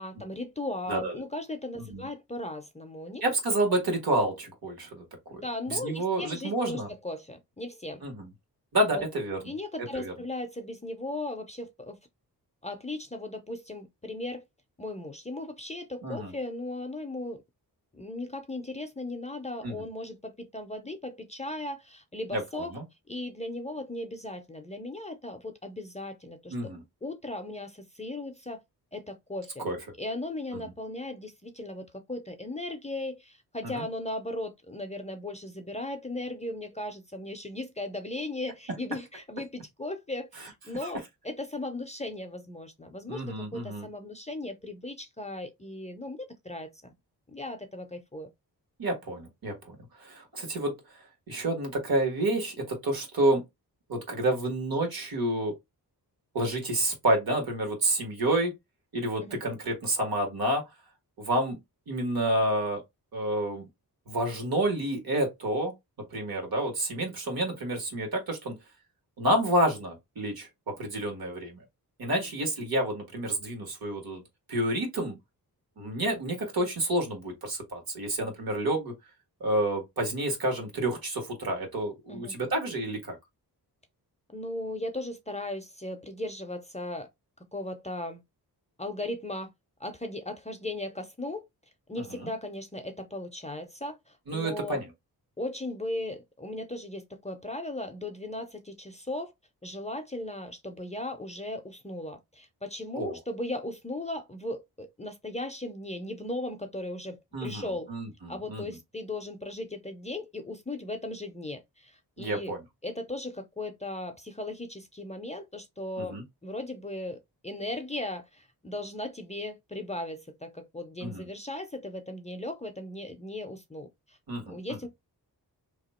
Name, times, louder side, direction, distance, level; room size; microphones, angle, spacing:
voice 1, 0.0-3.2 5.3-8.0 8.9-9.1 9.4-12.0 12.6-14.4 14.8-17.4 17.9-22.7 23.1-26.7 27.0-28.6 28.9-29.6 30.0-40.3 40.6-46.9 47.3-48.3 59.2-59.4 72.1-72.3 82.1-82.4 84.3-87.1 87.5-88.2 88.8-89.5 89.8-91.5 91.9-94.8 95.4-99.3 99.6-107.9 108.3-112.5 112.8-124.2 124.5-124.9, left 2 dB, 20° left, 0.5 m, -37 dB
voice 2, 3.2-5.0 5.3-5.4 5.7-6.9 8.0-8.3 8.7-9.4 9.9-10.1 16.0-16.3 19.6-19.9 22.3-22.8 26.5-26.8 29.6-29.8 30.5-30.6 33.6-33.9 40.8-40.9 43.1-43.9 48.8-50.8 51.3-53.4 53.9-55.5 56.3-58.5 58.9-60.6 61.2-61.6 61.9-62.8 63.1-63.7 64.1-65.7 66.1-68.6 69.2-71.6 72.0-74.2 74.5-75.2 75.8-78.9 79.4-83.2 92.2-92.3 94.3-94.9 102.9-103.2 107.3-108.7 112.2-112.6 116.0-116.2 121.0-121.3 124.3-124.8, right 1 dB, 65° right, 1.6 m, -29 dB
2.9 x 2.3 x 4.2 m
wide cardioid pair, 115°, 39 cm